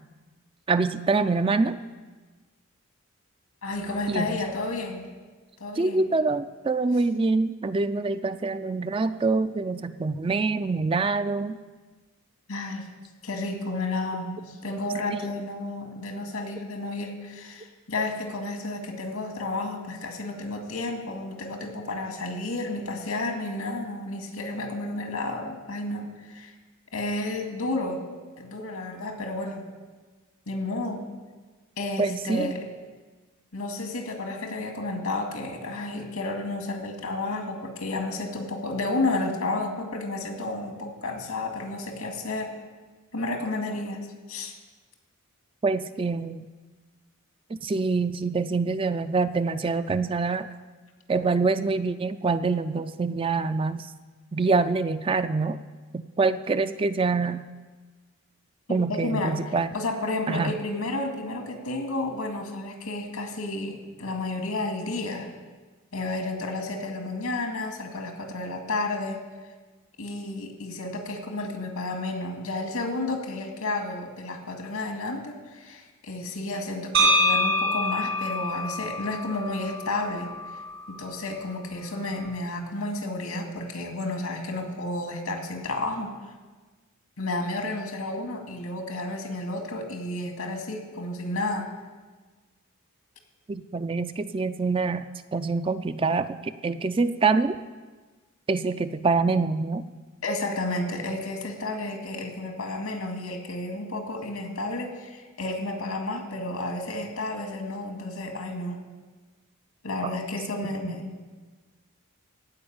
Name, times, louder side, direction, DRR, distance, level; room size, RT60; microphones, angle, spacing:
voice 1, 0.7-1.8 4.1-4.4 5.8-11.6 15.1-15.3 32.0-32.5 45.6-46.5 47.5-50.5 51.1-53.9 54.3-55.6 55.9-57.4 58.7-59.7 60.3-60.6 93.5-95.1 95.3-97.6 98.5-99.8 110.0-110.1 110.8-111.0, right 4 dB, 25° right, 11 dB, 0.4 m, -25 dB
voice 2, 3.6-5.1 5.6-6.1 9.3-9.4 12.5-12.9 13.2-26.5 26.9-28.1 28.4-29.6 30.5-31.1 31.8-32.7 33.5-42.5 43.1-44.5 58.7-65.3 65.9-69.2 70.0-80.3 80.9-86.1 87.2-91.7 100.2-108.8 109.8-111.2, left 2 dB, 90° left, 3 dB, 2.2 m, -31 dB
sound 1, 76.9-81.0, equal, 65° right, 2.0 m, -26 dB
15.5 x 5.4 x 8.7 m, 1.3 s
head